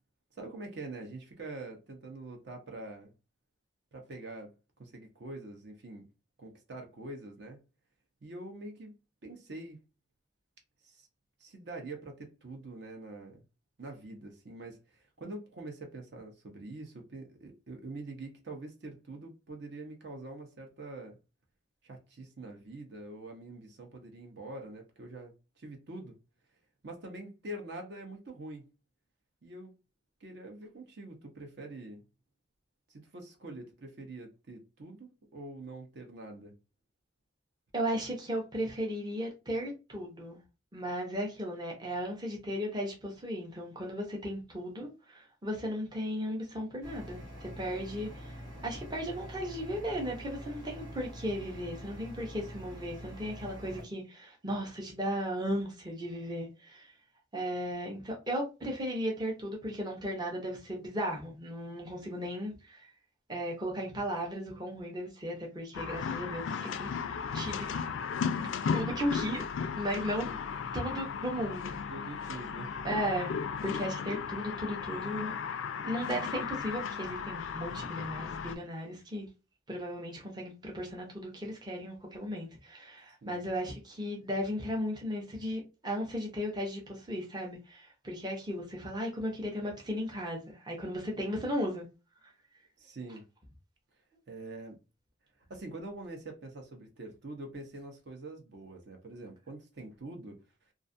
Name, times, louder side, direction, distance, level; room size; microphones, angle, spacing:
voice 1, 0.3-3.1 3.9-4.5 4.8-6.1 6.4-7.6 8.2-8.9 9.2-9.8 10.8-11.1 11.4-13.4 13.8-21.2 21.8-26.2 26.8-28.6 29.4-29.7 30.2-32.0 32.9-36.5 70.2-70.4 71.9-72.8 83.2-83.4 92.8-93.3 94.3-94.8 95.5-100.4 100.7-100.8, right 2 dB, 55° right, 0.7 m, -45 dB
voice 2, 37.7-40.4 40.7-56.9 57.3-62.9 63.3-66.9 67.3-67.7 68.4-69.4 69.7-70.3 70.7-71.8 72.8-73.4 73.6-75.3 75.8-79.3 79.7-91.9, equal, 20° right, 0.6 m, -36 dB
sound 1, 46.8-53.8, equal, 80° right, 1.4 m, -45 dB
sound 2, 65.7-78.6, left 6 dB, 80° left, 0.3 m, -35 dB
2.4 x 2.3 x 2.5 m
head